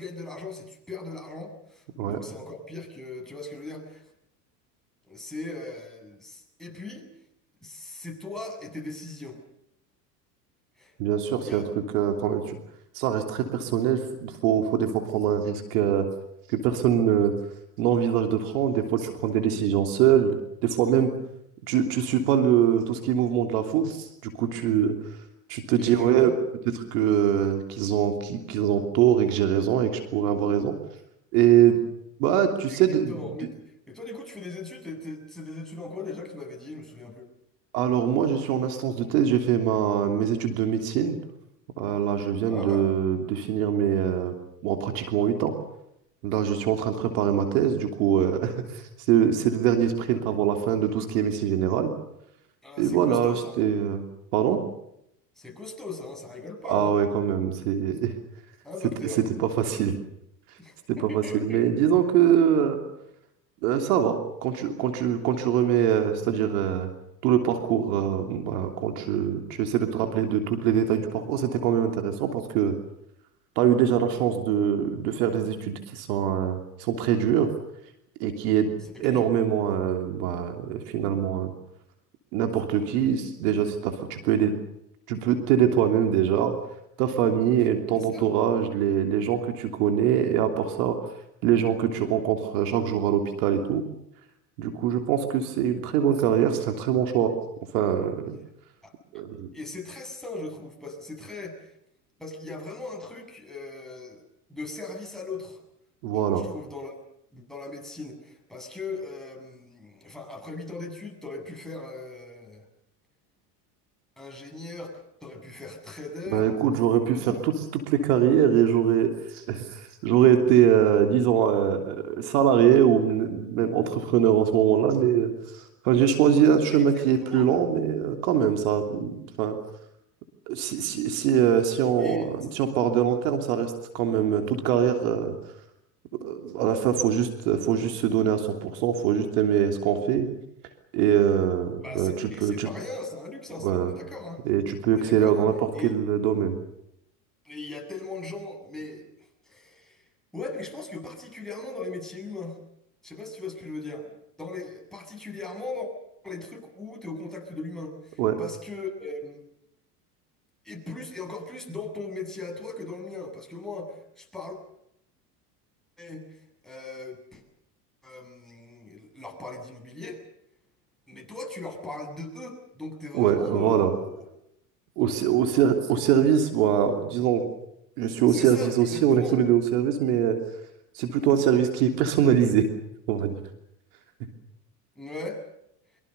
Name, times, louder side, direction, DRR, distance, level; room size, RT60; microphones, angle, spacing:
voice 1, 0.0-4.1 5.0-7.1 7.6-9.4 10.8-10.9 11.4-11.6 25.8-26.4 32.7-37.3 42.4-42.9 52.6-53.7 55.3-56.9 58.6-59.2 60.6-61.6 78.8-79.3 88.0-88.3 98.8-99.2 99.5-101.8 102.2-104.2 104.5-105.6 106.1-106.9 107.3-112.6 114.2-116.5 117.2-117.4 126.7-127.5 132.0-132.3 141.8-144.4 144.9-145.5 145.7-146.0 147.4-150.0 150.3-152.6 153.0-154.1 154.4-155.9 156.2-159.4 160.6-164.6 166.0-167.4 168.0-170.2 171.1-174.3 178.3-179.4 185.0-185.4, left 2 dB, ahead, 0 dB, 7.8 m, -39 dB
voice 2, 11.0-11.6 11.9-12.6 12.9-16.1 16.5-17.3 17.8-21.1 21.7-25.0 25.5-26.3 26.7-30.7 31.3-31.8 32.2-33.3 37.7-41.2 41.8-44.3 44.6-45.5 46.2-48.8 49.1-51.9 52.8-54.0 54.3-54.6 56.7-58.1 59.4-59.9 60.9-62.8 63.6-66.9 67.2-72.7 73.5-77.5 78.2-78.7 79.0-81.5 82.3-84.5 85.1-86.5 87.0-91.0 91.4-93.8 94.6-97.3 97.7-98.4 99.1-99.5 106.0-106.4 116.3-117.5 117.9-129.6 130.5-135.3 136.2-140.3 140.9-142.7 143.6-143.9 144.4-145.5 145.8-146.6 158.2-158.4 173.1-173.9 175.0-177.5 178.0-180.4 180.9-182.6 183.1-183.4, right 9 dB, 70° right, 5 dB, 3.2 m, -23 dB
24.5 x 23.0 x 6.9 m, 0.78 s
hypercardioid pair, 85°, 48 cm